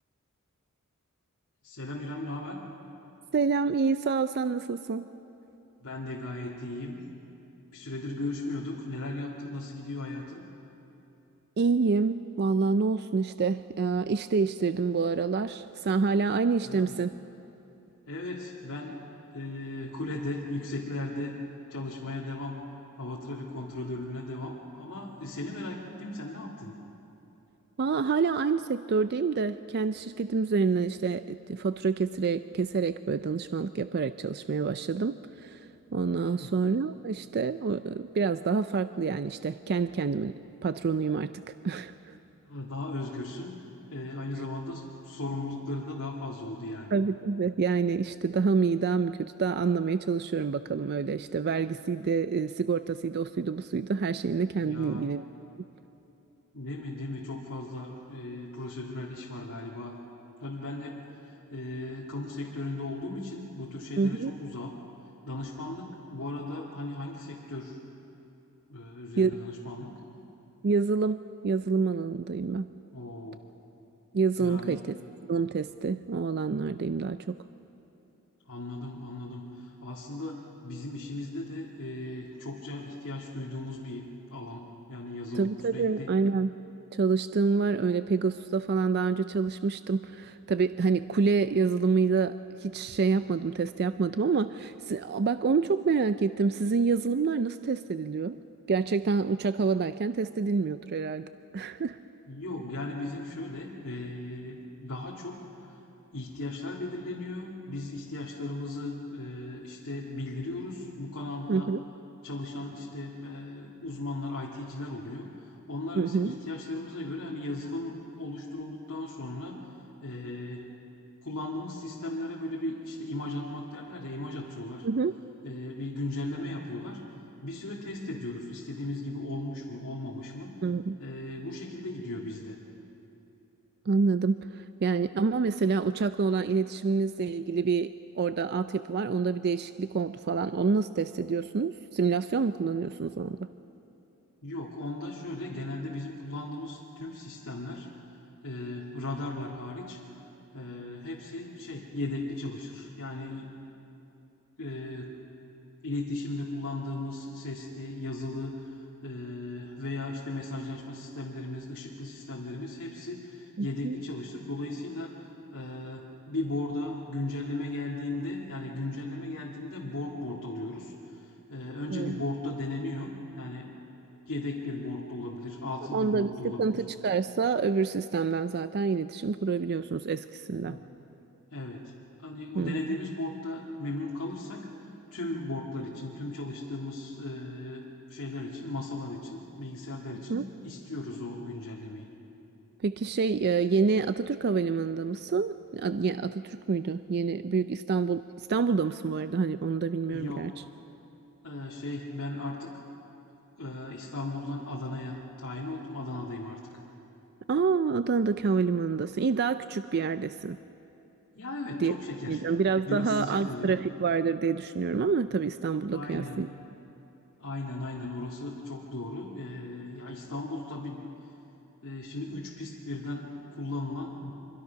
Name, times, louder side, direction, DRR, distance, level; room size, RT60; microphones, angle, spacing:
voice 1, 1.6-2.6 5.8-7.0 7.7-10.4 16.7-17.0 18.1-19.0 19.3-21.3 21.7-22.6 23.0-26.7 36.2-36.5 42.4-43.6 43.9-46.9 54.6-55.1 56.5-60.0 60.4-64.8 65.3-67.8 68.7-70.0 72.9-73.4 74.4-74.8 78.5-86.1 102.3-105.8 106.1-111.7 112.2-119.7 120.0-120.6 121.2-124.9 125.4-127.0 127.4-130.5 131.0-132.6 144.4-147.9 148.4-150.0 150.5-153.5 154.6-155.1 155.8-173.1 173.4-173.7 174.3-176.8 180.7-180.8 181.5-181.9 182.2-184.8 185.1-192.1 200.1-200.5 201.4-202.7 203.6-206.7 211.3-212.4 212.9-213.9 215.9-216.5 217.4-221.0 221.8-224.3, left 2 dB, 75° left, -4 dB, 2.2 m, -37 dB
voice 2, 3.3-5.1 11.6-17.1 27.8-40.3 40.6-42.1 46.9-55.2 64.0-64.3 69.2-69.4 70.6-71.2 71.4-72.7 74.1-74.8 75.3-77.3 85.3-86.5 86.9-98.4 98.7-101.3 101.5-102.0 111.5-111.8 116.0-116.3 124.8-125.1 130.6-131.0 133.9-143.4 163.6-164.0 171.9-172.2 175.9-180.8 182.5-182.8 190.3-190.4 192.8-198.2 198.5-200.5 207.5-210.6 211.8-212.0 212.3-216.5, right 5 dB, 45° right, 12 dB, 0.4 m, -27 dB
25.5 x 24.0 x 5.8 m, 2.9 s
head